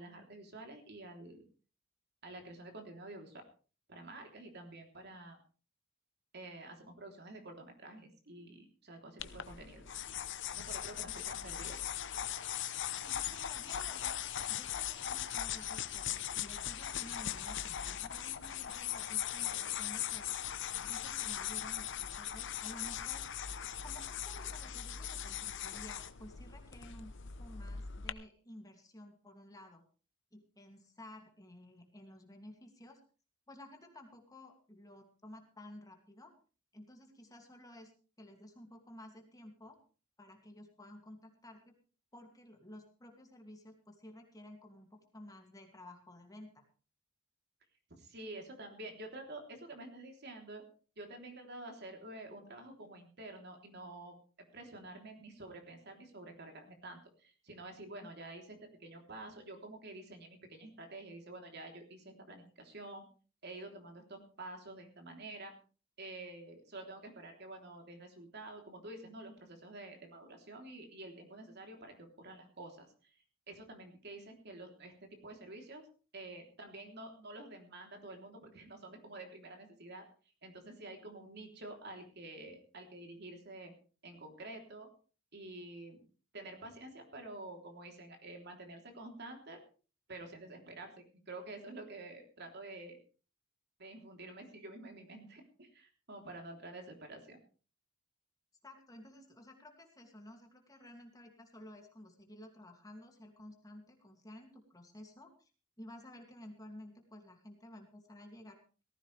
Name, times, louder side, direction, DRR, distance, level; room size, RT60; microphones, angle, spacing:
voice 1, 0.0-1.4 2.2-3.4 3.9-5.4 6.3-9.8 10.5-11.8 47.9-50.6 51.0-63.1 63.4-65.5 66.0-75.9 76.1-80.1 80.4-83.7 84.0-84.9 85.3-86.0 86.3-89.6 90.1-93.0 93.8-97.4, right 2 dB, 55° right, 3 dB, 3.5 m, -49 dB
sound 1, 9.2-28.1, left 10 dB, 65° left, 0.8 m, -39 dB
voice 2, 13.0-20.3 20.8-23.3 23.8-29.8 30.3-33.0 33.5-36.3 36.7-37.9 38.2-39.8 40.2-41.8 42.1-46.6 58.0-58.1 98.6-105.5 105.8-108.8, left 1 dB, 20° left, 3 dB, 2.6 m, -53 dB
18.5 x 15.5 x 3.4 m, 0.37 s
head